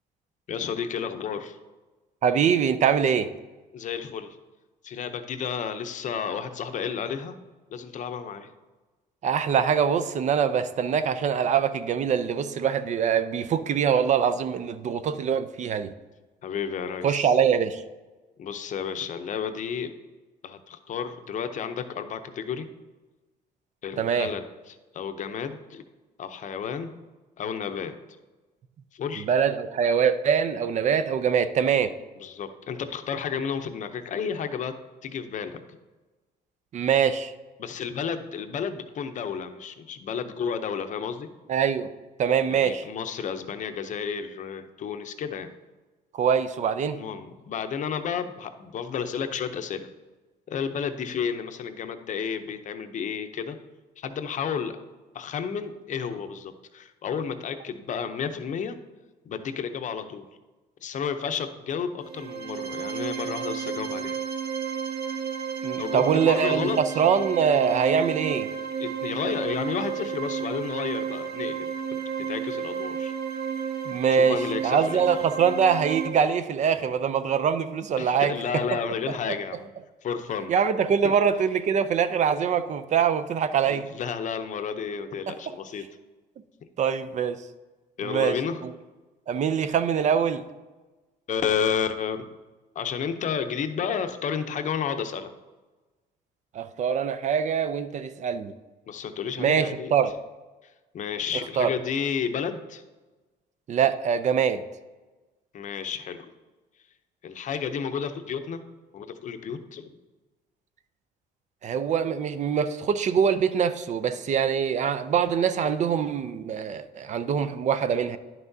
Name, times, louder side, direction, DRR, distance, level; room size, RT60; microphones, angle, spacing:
voice 1, 0.5-1.6 3.7-4.4 4.8-7.3 7.7-8.5 16.4-17.3 18.4-19.9 20.4-22.7 23.8-25.8 26.2-26.9 27.4-27.9 28.9-29.3 32.2-34.7 35.0-35.6 37.6-41.3 42.5-45.5 46.9-49.9 50.5-53.6 54.0-54.8 55.1-58.8 59.3-60.3 60.8-64.2 65.8-66.8 68.8-71.7 72.3-73.1 74.1-75.0 78.0-79.7 80.0-80.5 81.0-81.1 83.6-85.9 88.0-88.6 91.3-92.3 92.7-95.3 98.9-99.9 100.9-102.8 105.5-106.3 107.2-108.6 108.9-109.9, left 7 dB, 45° left, 9 dB, 0.6 m, -31 dB
voice 2, 2.2-3.3 9.2-15.9 17.0-17.8 24.0-24.3 29.3-31.9 36.7-37.3 41.5-41.9 42.2-42.8 46.1-47.0 65.6-68.5 73.9-74.4 74.6-78.3 79.3-79.4 80.5-83.9 85.3-85.4 86.8-87.4 88.0-88.3 88.6-88.7 89.3-90.4 96.5-98.5 99.4-100.1 101.6-101.7 103.7-104.6 111.6-118.2, right 7 dB, 45° right, 12 dB, 0.5 m, -23 dB
sound 1, 62.0-76.1, right 7 dB, 70° right, 0.9 m, -32 dB
10.5 x 5.8 x 2.7 m, 1.2 s
cardioid pair, 110°, 17 cm